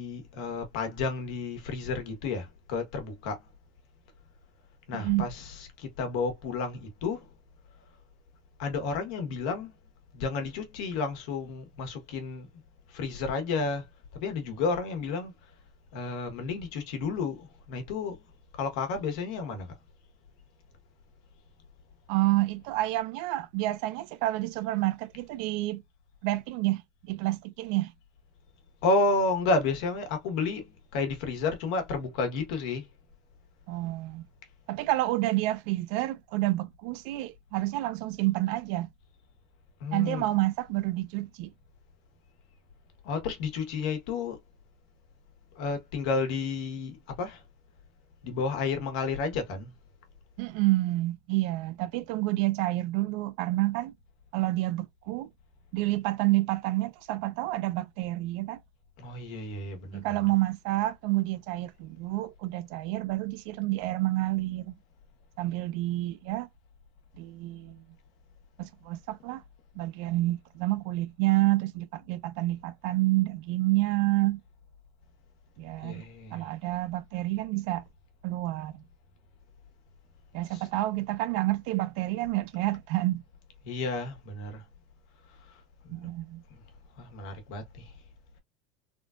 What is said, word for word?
uh, pajang di freezer gitu ya, ke terbuka. Nah, hmm. pas kita bawa pulang itu, ada orang yang bilang jangan dicuci, langsung masukin freezer aja. Tapi ada juga orang yang bilang uh, mending dicuci dulu. Nah itu kalau kakak biasanya yang mana kak? Uh, itu ayamnya biasanya sih kalau di supermarket gitu di wrapping ya, diplastikin ya. Oh enggak, biasanya aku beli kayak di freezer cuma terbuka gitu sih. Oh. Tapi kalau udah dia freezer, udah beku sih harusnya langsung simpen aja. Hmm. Nanti mau masak baru dicuci. Oh, terus dicucinya itu uh, tinggal di apa? Di bawah air mengalir aja kan? Mm-mm, iya, tapi tunggu dia cair dulu karena kan kalau dia beku di lipatan-lipatannya tuh siapa tahu ada bakteri ya kan? Oh iya iya iya benar. Kalau mau masak tunggu dia cair dulu, udah cair baru disiram di air mengalir sambil di ya di gosok-gosok lah bagian pertama kulitnya, terus lipat lipatan-lipatan dagingnya ya. Yeah. Kalau ada bakteri kan bisa keluar ya, siapa tahu kita kan nggak ngerti, bakteri kan nggak kelihatan. Iya benar. Hmm. Wah menarik banget nih.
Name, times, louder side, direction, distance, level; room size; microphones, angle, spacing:
voice 1, 0.0-3.4 4.9-7.3 8.6-9.7 10.1-12.5 12.9-13.9 14.1-15.3 15.9-18.2 18.6-19.7 28.8-30.6 30.9-32.9 39.8-40.3 43.0-44.4 45.5-47.4 48.2-49.7 59.0-60.3 75.8-76.5 80.5-80.7 83.6-84.6 85.5-85.6 85.8-86.0 86.5-86.6 87.0-87.9, left 3 dB, 75° left, 1.3 m, -31 dB
voice 2, 4.9-5.3 22.1-25.8 26.2-27.9 33.7-34.2 34.7-38.9 39.9-41.5 50.4-53.9 54.3-55.3 55.7-58.6 59.9-64.7 65.4-66.5 67.2-67.8 68.6-69.4 69.8-74.4 75.6-76.0 76.3-77.8 78.2-78.8 80.3-83.2 85.9-86.4, right 18 dB, 65° right, 0.5 m, -29 dB
3.6 x 2.5 x 2.4 m
supercardioid pair, 125°, 4 cm